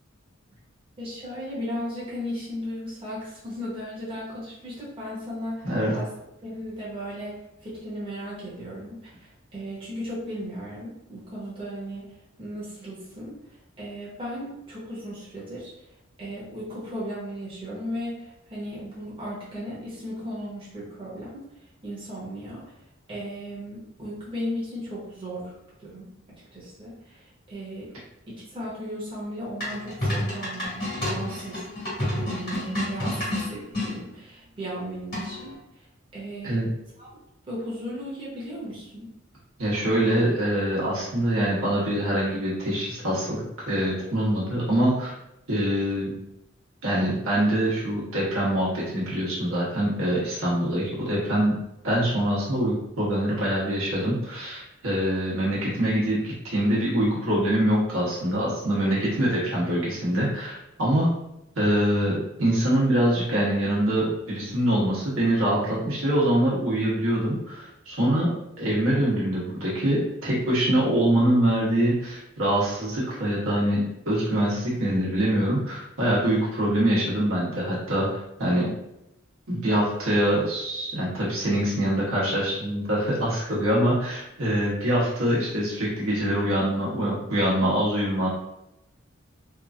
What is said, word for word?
Ya şöyle birazcık hani işin duygusal kısmında da önceden konuşmuştuk. Ben sana Evet. aslında senin de böyle fikrini merak ediyorum. Eee, çünkü çok bilmiyorum bu konuda hani nasılsın. Eee, ben çok uzun süredir eee, uyku problemleri yaşıyorum ve hani bu artık hani ismi konulmuş bir problem. Insomnia. Eee, uyku benim için çok zor bir durum açıkçası. Eee iki saat uyuyorsam bile ondan çok zorlanıyorum. Rahatsız, eee, rahatsız hissettiğim bir an benim için. Eee, Evet. Böyle huzurlu uyuyabiliyor musun? Ya şöyle e, aslında yani bana bir herhangi bir teşhis hastalık e, konulmadı ama e, yani ben de şu deprem muhabbetini biliyorsun zaten e, İstanbul'daki o depremden sonra aslında uyku problemleri bayağı bir yaşadım. E, Memleketime gidip gittiğimde bir uyku problemim yoktu aslında. Aslında memleketim de deprem bölgesinde ama e, insanın birazcık yani yanında birisinin olması beni rahatlatmıştı ve o zamanlar uyuyabiliyordum. Sonra evime döndüğümde buradaki tek başına olmanın verdiği rahatsızlıkla ya da hani özgüvensizlik mi denir bilemiyorum. Bayağı bir uyku problemi yaşadım ben de. Hatta yani bir haftaya yani tabii seninkisinin yanında karşılaştığımda az kalıyor ama e, bir hafta işte sürekli geceleri uyanma, uyan- uyanma, az uyuma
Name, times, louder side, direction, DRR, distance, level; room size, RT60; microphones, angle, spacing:
voice 1, 1.0-5.7 5.9-6.1 6.4-12.0 12.4-13.4 13.8-15.7 16.2-21.4 21.8-22.6 23.1-25.5 25.8-27.9 28.3-31.7 32.1-35.8 36.1-36.6 37.0-37.1 37.5-39.1, equal, 25° right, -7 dB, 0.8 m, -36 dB
voice 2, 5.6-6.0 36.4-36.7 39.6-45.1 45.5-46.1 46.8-51.5 51.8-61.1 61.6-68.3 68.6-78.1 78.4-78.7 79.5-88.3, right 1 dB, 85° right, -7 dB, 0.9 m, -24 dB
sound 1, 29.6-33.9 35.1-35.5, left 1 dB, 50° left, 1.4 m, -29 dB
2.9 x 2.5 x 2.4 m, 0.85 s
head